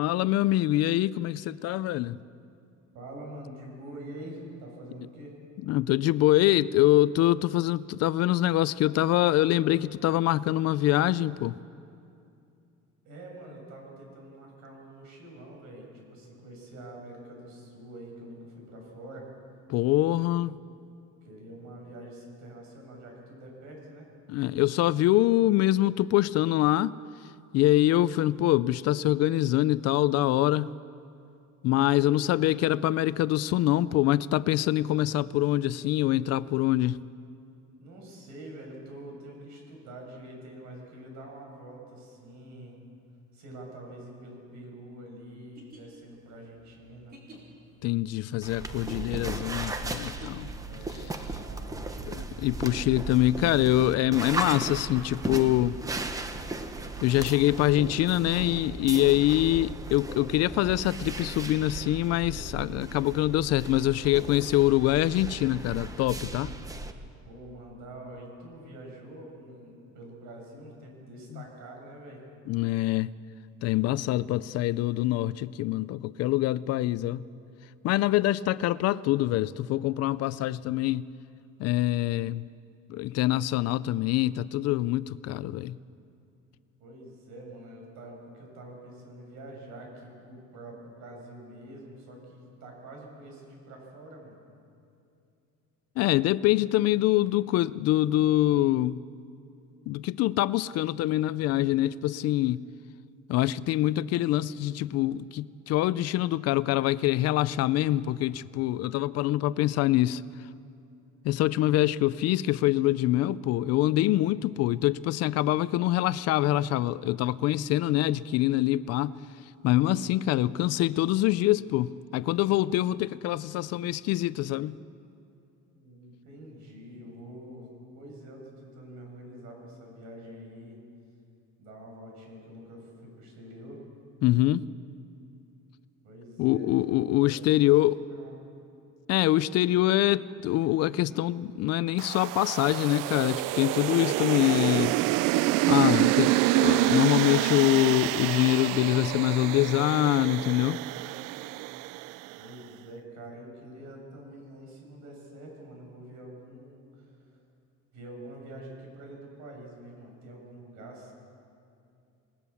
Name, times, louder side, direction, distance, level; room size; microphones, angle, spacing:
voice 1, 0.0-2.2 5.7-11.6 19.7-20.6 24.3-26.9 27.5-30.7 31.6-37.0 47.8-50.5 52.1-55.8 57.0-66.6 72.5-73.1 73.6-77.2 77.8-81.1 81.6-82.4 82.9-85.8 96.0-99.0 99.9-102.6 103.3-110.2 111.2-119.2 119.6-124.8 134.2-134.7 136.4-138.0 139.1-144.9 145.7-150.8, left 15 dB, 55° left, 0.5 m, -24 dB
voice 2, 2.9-5.3 13.0-19.3 21.2-24.1 32.0-32.6 37.8-42.8 43.3-47.2 50.6-52.3 57.4-57.6 67.2-72.2 86.8-94.4 125.7-127.7 128.0-130.8 131.6-133.8 136.0-137.6 137.9-138.3 152.4-157.3 157.9-161.1, right 1 dB, 65° right, 7.2 m, -46 dB
sound 1, 45.4-50.7, right 2 dB, 30° right, 4.6 m, -50 dB
sound 2, 48.4-66.9, right 2 dB, 10° right, 0.9 m, -36 dB
sound 3, 142.0-152.3, right 18 dB, 85° right, 0.5 m, -27 dB
27.5 x 19.0 x 7.1 m
cardioid pair, 175°, 31 cm